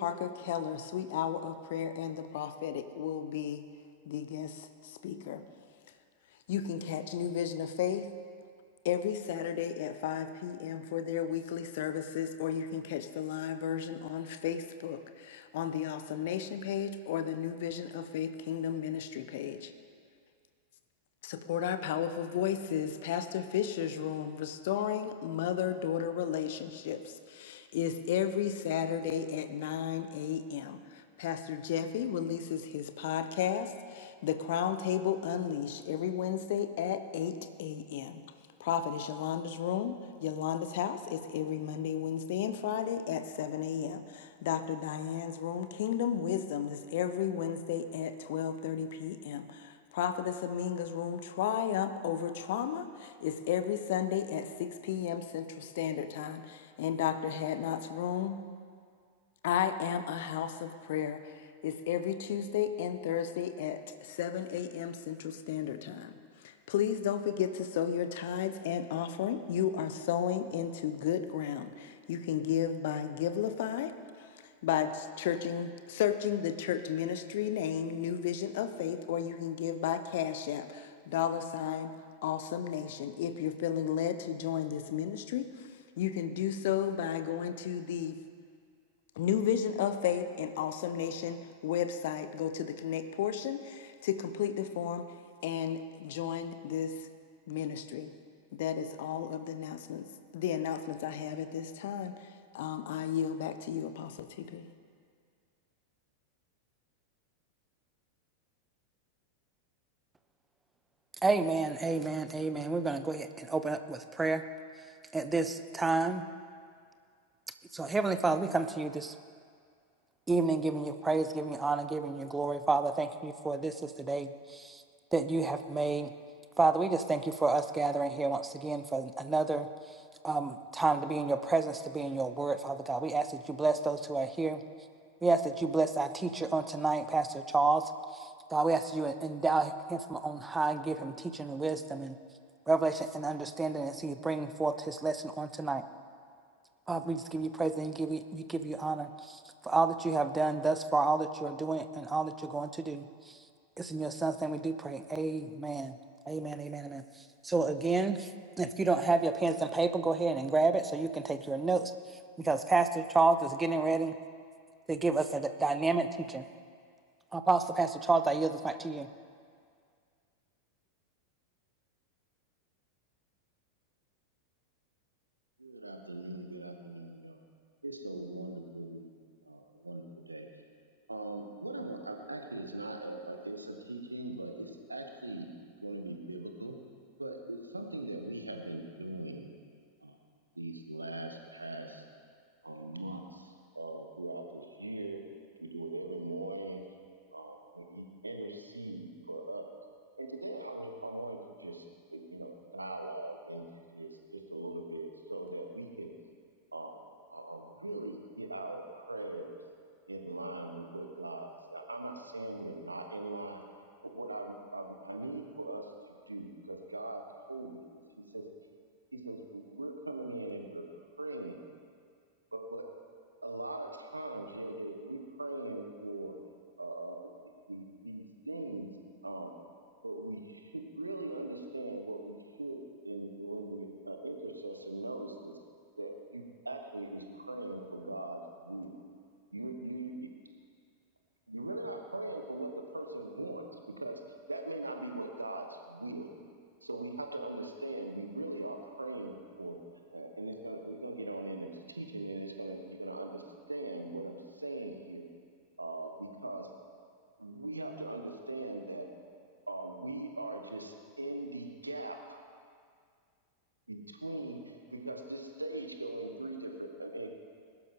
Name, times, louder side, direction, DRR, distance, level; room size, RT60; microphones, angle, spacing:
voice 1, 0.0-3.6 4.1-5.4 6.5-8.1 8.8-19.7 21.2-38.2 38.6-58.4 59.4-66.2 66.4-73.9 74.6-81.9 82.2-85.7 86.0-88.2 89.2-95.1 95.4-97.1 97.5-98.1 98.5-100.1 100.3-102.3 102.5-104.7, left 9 dB, 55° left, 11 dB, 0.8 m, -33 dB
voice 2, 111.2-114.4 115.1-116.3 117.7-119.2 120.3-124.8 125.1-126.1 126.6-130.0 130.2-134.6 135.2-142.2 142.7-145.8 146.9-153.4 153.8-156.0 156.3-158.3 158.6-164.2 164.9-166.5 167.3-169.1, right 3 dB, 10° right, 9 dB, 0.7 m, -30 dB
voice 3, 175.6-177.4 177.8-179.1 179.5-180.5 181.1-185.5 185.8-186.7 187.2-189.5 190.0-190.2 190.6-192.1 192.6-195.2 195.6-196.8 197.3-199.7 200.2-201.8 202.1-203.6 203.9-206.1 206.7-209.6 210.1-213.6 214.0-215.9 216.3-217.2 217.5-218.4 219.1-220.8 221.2-221.6 222.5-222.9 223.4-226.3 226.8-227.3 227.7-228.9 229.2-229.6 230.0-232.8 233.0-235.6 236.0-238.9 239.5-240.3 241.5-243.6 244.0-244.2 244.5-246.3 246.8-249.8 250.1-251.7 251.9-253.4 253.7-255.2 255.8-256.7 257.4-259.1 259.7-262.4 263.9-267.3, right 2 dB, 80° right, 5 dB, 1.2 m, -40 dB
20.5 x 12.0 x 3.8 m, 2.1 s
figure-of-eight pair, 90°, 0 cm